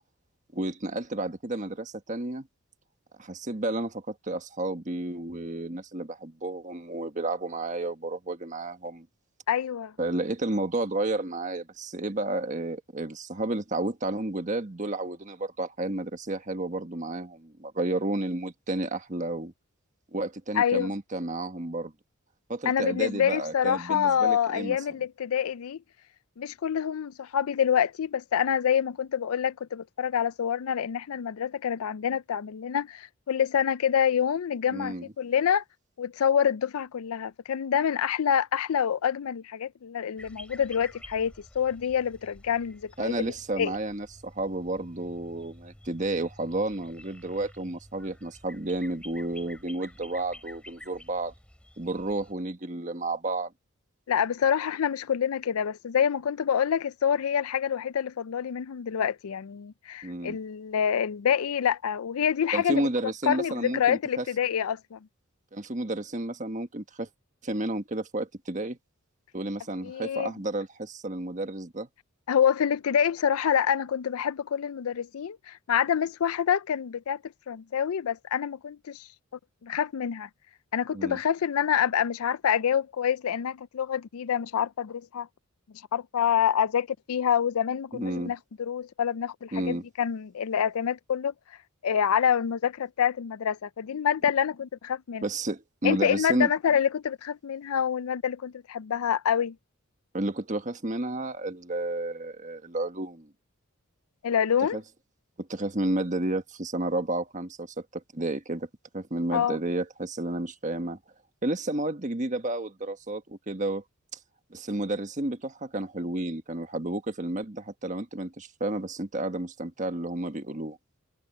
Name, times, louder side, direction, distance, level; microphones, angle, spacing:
voice 1, 0.5-2.5 3.2-9.1 10.0-19.5 20.1-21.9 22.5-24.8 34.7-35.0 43.0-51.3 51.8-53.5 60.0-60.4 62.5-64.2 65.5-67.1 67.4-68.8 69.3-71.9 80.9-81.2 87.9-88.3 89.5-89.8 95.2-96.5 100.1-103.3 104.7-104.8 105.4-108.7 108.9-111.0 111.4-113.8 114.5-120.8, right 2 dB, 35° right, 1.4 m, -31 dB
voice 2, 9.5-9.9 20.6-20.9 22.7-25.8 26.4-35.6 36.0-43.7 54.1-62.9 63.3-65.0 69.8-70.3 72.3-77.2 77.5-79.1 79.6-80.3 80.7-85.3 85.9-91.3 91.8-95.2 95.8-99.6 104.2-104.8 109.3-109.6, left 8 dB, 80° left, 0.4 m, -27 dB
sound 1, 40.2-52.3, left 1 dB, 5° left, 4.2 m, -50 dB
head